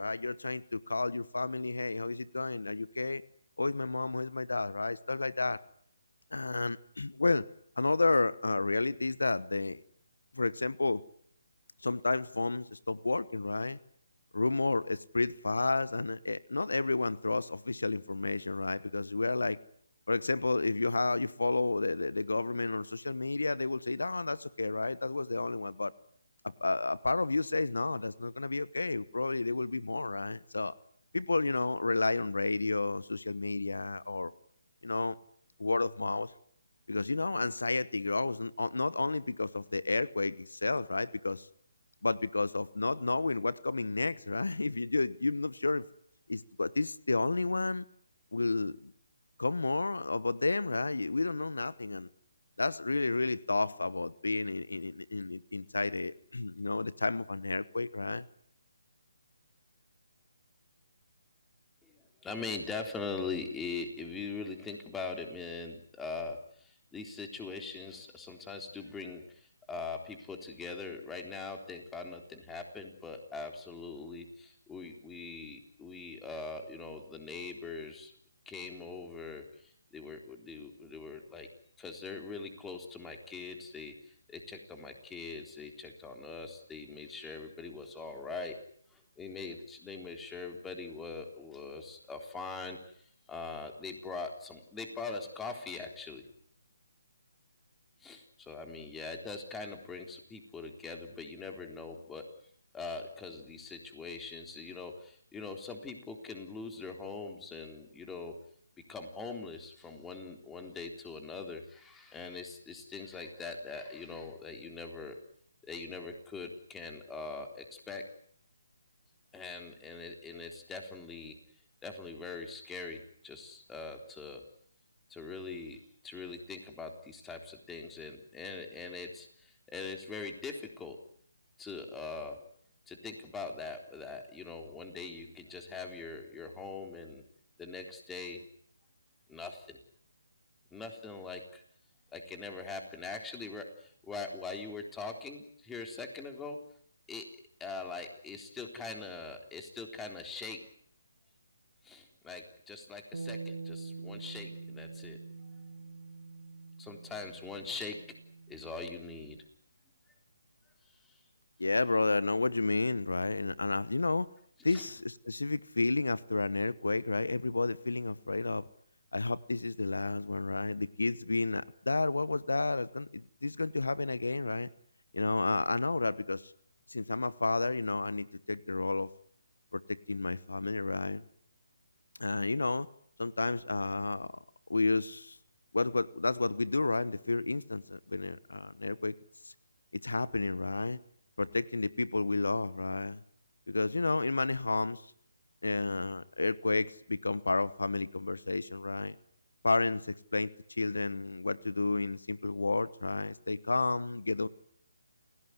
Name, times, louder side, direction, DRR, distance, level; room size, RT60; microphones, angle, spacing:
voice 1, 0.0-3.2 3.6-5.6 6.3-7.5 7.8-9.8 10.3-11.0 11.8-13.8 14.3-19.6 20.1-25.9 26.4-30.7 31.1-34.3 34.8-35.2 35.6-36.3 36.9-41.5 42.0-45.8 46.3-47.8 48.3-48.9 49.4-52.1 52.6-58.3 161.6-164.3 164.6-168.6 169.1-174.7 175.1-176.5 176.9-179.1 179.7-181.2 182.2-182.9 183.2-184.3 184.7-185.4 185.7-189.1 189.4-189.5 189.9-191.0 191.4-193.2 193.7-195.0 195.6-199.1 199.6-204.5, left 3 dB, 85° left, 18 dB, 1.1 m, -31 dB
voice 2, 61.9-78.1 78.5-81.5 81.8-88.6 88.9-93.0 93.3-96.2 98.0-102.3 102.7-108.3 108.9-115.2 115.6-118.0 119.3-121.3 121.8-124.4 125.1-131.0 131.6-132.4 132.9-137.2 137.6-138.4 139.3-139.8 140.7-141.6 142.1-146.6 147.1-147.3 147.6-150.6 151.8-155.2 156.8-158.0 158.5-159.4 164.7-164.8, left 4 dB, 10° left, 4 dB, 3.8 m, -42 dB
Bass guitar, 153.1-159.4, right 3 dB, 85° right, 2.9 m, -45 dB
29.0 x 17.0 x 9.6 m, 0.63 s
figure-of-eight pair, 150°, 0 cm